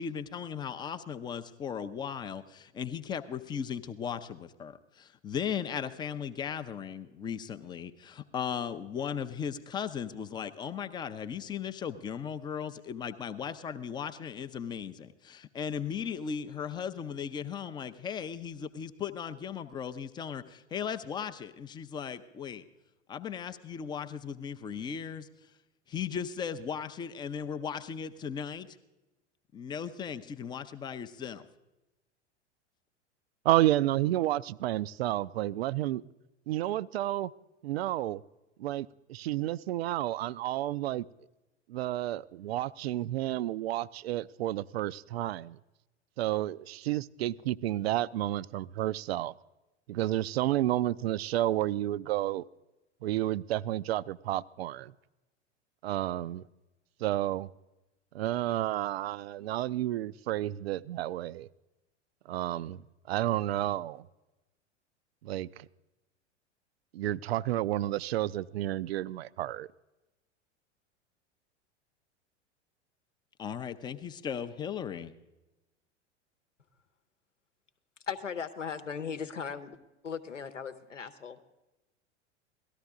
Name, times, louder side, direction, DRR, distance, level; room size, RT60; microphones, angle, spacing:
voice 1, 0.0-22.6 23.1-25.3 25.9-28.7 29.5-31.5 73.4-75.1, left 7 dB, 10° left, 10 dB, 0.4 m, -37 dB
voice 2, 33.4-36.0 36.5-37.3 37.6-38.2 38.6-41.1 41.7-45.6 46.2-49.3 49.9-52.4 53.0-54.9 55.8-56.5 57.0-57.5 58.1-61.5 62.3-62.8 63.1-64.1 65.2-65.7 66.9-69.7, right 14 dB, 60° right, 19 dB, 0.4 m, -31 dB
voice 3, 78.1-79.8 80.0-81.5, left 6 dB, 80° left, 10 dB, 0.9 m, -38 dB
17.5 x 13.5 x 3.6 m, 1.0 s
figure-of-eight pair, 90°, 36 cm